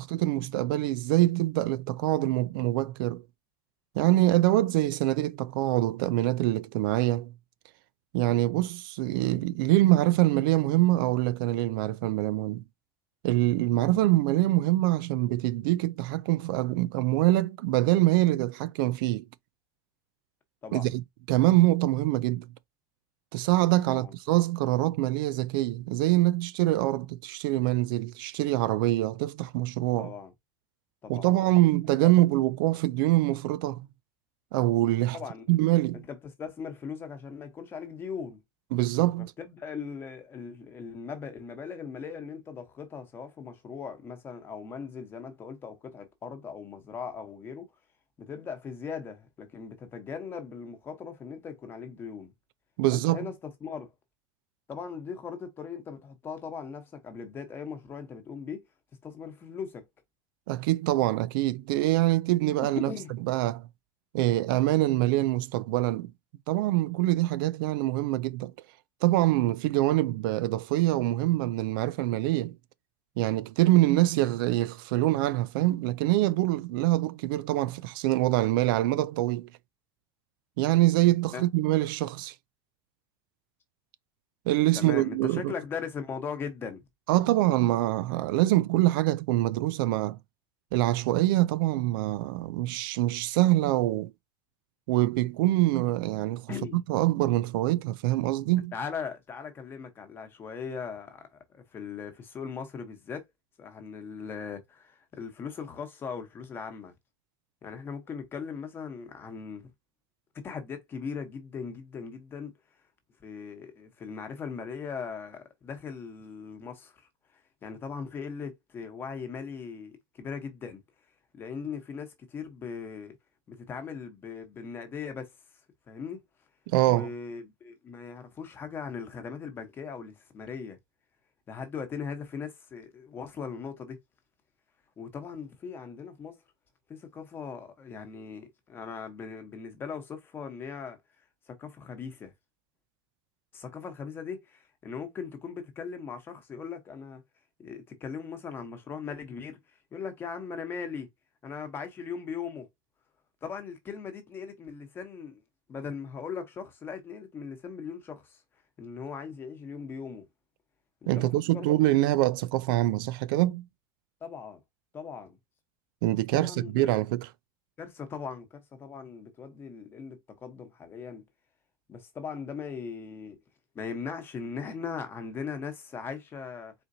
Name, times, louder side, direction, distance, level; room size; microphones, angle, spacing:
voice 1, 0.0-3.2 4.0-7.3 8.1-12.6 13.2-19.3 20.7-21.0 21.3-22.5 23.3-30.1 31.1-33.9 34.5-35.2 35.5-36.0 38.7-39.3 52.8-53.2 60.5-62.9 63.3-63.7 64.1-66.1 66.5-68.5 69.0-72.6 73.2-79.5 80.6-82.3 84.5-85.5 87.1-90.2 90.7-94.1 94.9-98.7 126.7-127.1 161.1-163.6 166.0-167.3, right 17 dB, 70° right, 0.4 m, -25 dB
voice 2, 20.6-20.9 23.9-24.1 30.0-30.3 31.0-31.5 32.0-32.1 35.1-35.4 36.1-38.4 39.2-47.7 48.2-52.3 52.9-53.4 53.6-53.9 54.7-58.6 59.0-59.9 62.8-63.1 81.3-81.5 84.7-86.8 96.5-96.8 98.7-103.3 103.6-106.9 107.6-109.7 110.4-112.5 113.2-120.8 121.3-123.1 123.5-125.3 125.9-126.2 126.9-130.8 131.5-134.0 135.0-136.4 136.9-141.0 141.5-142.3 143.5-147.2 147.6-149.6 149.9-151.1 151.4-152.7 153.4-155.4 155.7-158.4 158.8-160.3 161.0-161.8 164.2-164.6 164.9-165.4 166.3-167.0 167.8-171.2 171.9-173.4 173.7-176.7, left 6 dB, 20° left, 0.9 m, -39 dB
4.3 x 3.8 x 2.6 m
cardioid pair, 180°, 12 cm